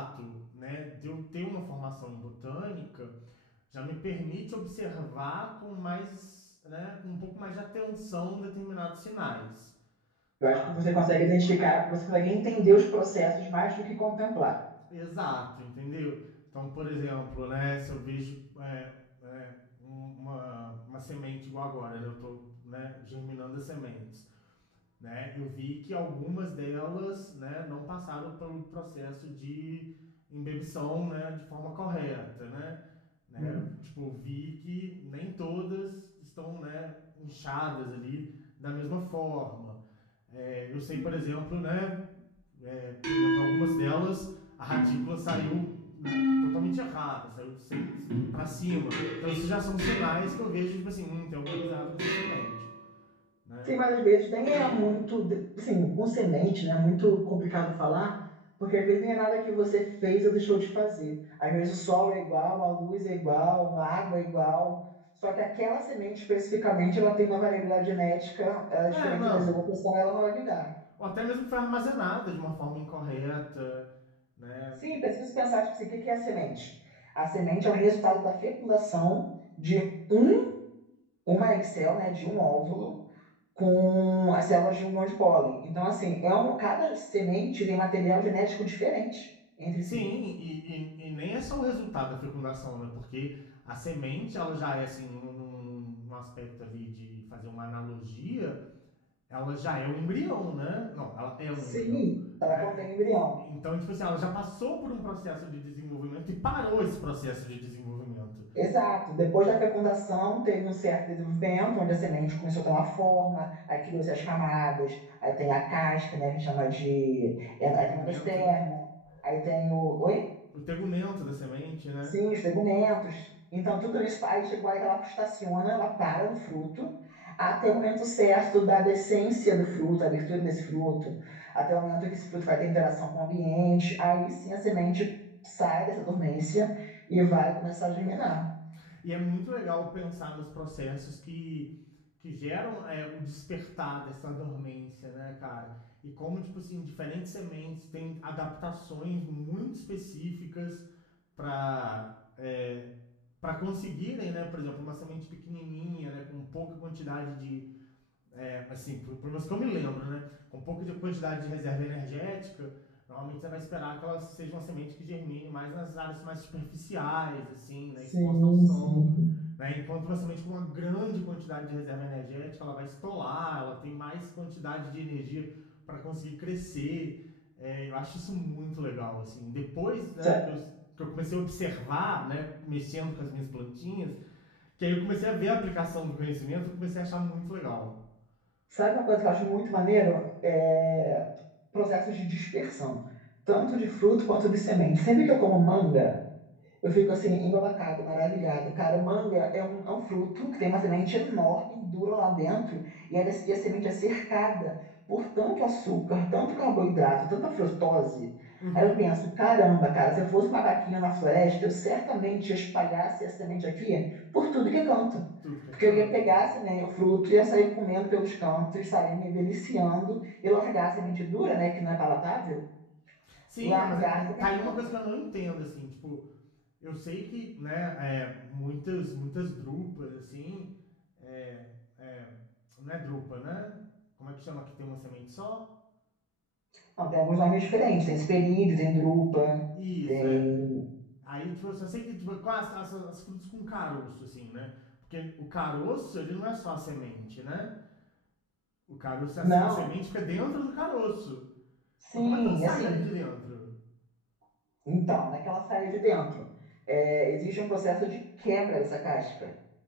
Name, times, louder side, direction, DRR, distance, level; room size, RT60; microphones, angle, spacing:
voice 1, 0.0-3.4 3.7-9.7 10.5-10.8 14.9-22.4 22.6-24.2 25.0-29.9 30.3-32.9 33.3-38.2 38.6-39.8 40.3-42.0 42.5-52.6 53.5-53.7 68.9-69.5 71.0-73.9 74.4-74.8 89.8-98.7 99.3-102.0 102.5-102.8 103.4-108.4 117.8-118.6 119.1-119.3 120.5-122.2 138.8-141.7 142.2-145.8 146.0-150.8 151.4-152.9 153.4-157.7 158.3-162.8 163.1-169.1 169.6-177.2 177.6-180.6 181.0-187.9 208.6-209.0 215.4-216.1 223.3-226.3 226.8-230.7 231.2-231.7 232.0-232.3 232.8-233.8 234.2-235.7 239.8-240.5 241.2-244.9 245.1-247.8 249.0-251.5 252.2-253.7, left 2 dB, 40° left, -2 dB, 0.5 m, -36 dB
voice 2, 10.4-14.6 33.4-33.6 53.6-58.2 58.6-64.8 65.2-70.7 74.8-76.7 77.1-79.2 79.6-80.5 81.3-83.0 83.6-89.3 89.6-90.0 101.7-102.1 102.4-103.3 108.5-115.0 115.2-118.8 119.2-120.3 122.1-135.1 135.4-138.5 168.1-169.3 180.2-180.4 188.7-191.3 191.7-193.0 193.5-196.2 196.8-204.7 205.1-215.2 215.8-222.6 223.6-224.2 237.0-239.6 240.1-240.8 249.4-249.9 252.1-253.0 254.9-256.4 256.9-259.5, right 2 dB, 40° right, -6 dB, 0.8 m, -27 dB
sound 1, 40.9-41.3 43.0-44.3 44.7-46.9 47.7-50.7 51.5-52.7 54.5-55.3, equal, 75° right, 1.1 m, -32 dB
3.5 x 3.2 x 2.5 m, 0.79 s
wide cardioid pair, 135°, 39 cm